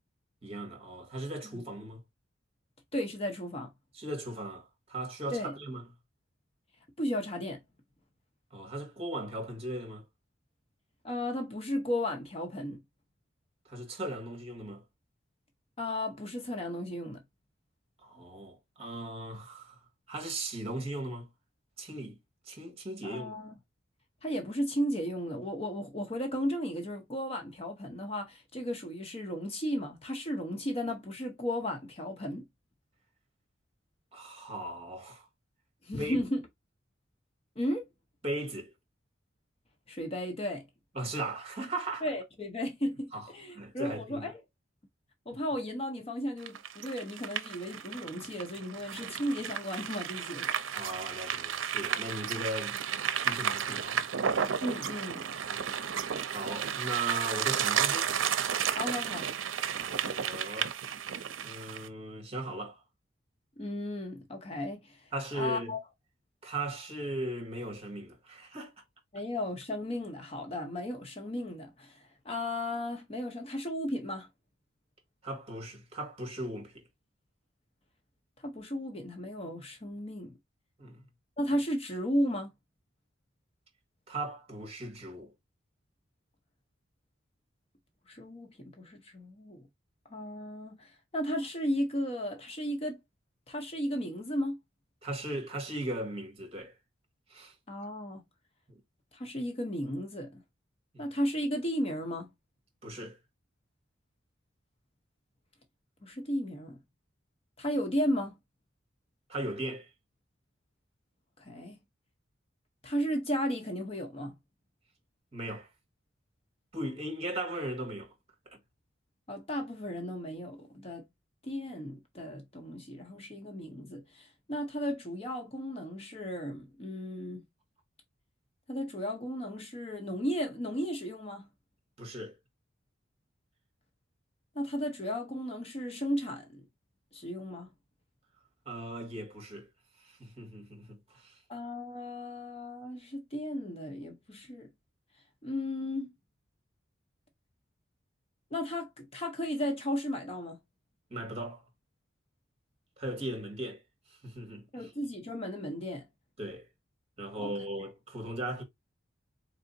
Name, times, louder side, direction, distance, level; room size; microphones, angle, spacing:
voice 1, 0.4-2.0 3.9-5.8 8.5-10.0 13.6-14.8 18.0-19.8 20.1-21.3 21.8-22.2 22.4-23.4 34.1-35.3 36.0-36.2 38.2-38.7 40.9-42.1 43.1-44.3 50.7-52.8 53.2-54.0 54.3-54.5 55.5-55.7 56.2-58.1 59.7-60.8 61.4-62.8 65.1-65.7 66.4-68.7 75.2-76.8 80.8-81.0 84.1-85.3 95.0-96.7 97.3-97.5 98.7-98.8 100.9-101.0 102.8-103.2 109.3-109.9 115.3-115.7 116.7-118.1 118.4-118.6 132.0-132.4 138.6-139.7 140.0-141.4 151.1-151.6 153.0-153.8 154.1-154.9 156.4-156.7 157.2-158.6, right 1 dB, 30° right, 1.8 m, -38 dB
voice 2, 2.9-3.7 5.3-5.5 7.0-7.6 11.0-12.8 15.8-17.2 23.0-23.6 24.2-32.4 35.8-36.4 37.6-37.9 39.9-40.6 42.0-44.4 45.3-50.5 54.6-55.2 58.7-59.3 63.6-65.0 65.3-65.8 69.1-74.3 78.4-80.3 81.4-82.5 88.1-89.6 90.1-93.0 93.5-94.6 97.7-98.2 99.1-100.4 101.0-102.3 106.0-106.8 107.6-108.3 111.4-111.8 112.8-114.3 119.3-121.1 121.4-127.4 128.7-131.5 134.5-136.7 137.1-137.7 141.5-144.7 145.4-146.1 148.5-150.6 154.7-156.0 157.4-157.5, equal, 30° left, 0.8 m, -34 dB
sound 1, 46.4-61.9, right 8 dB, 85° right, 0.5 m, -33 dB
4.1 x 3.7 x 2.6 m
head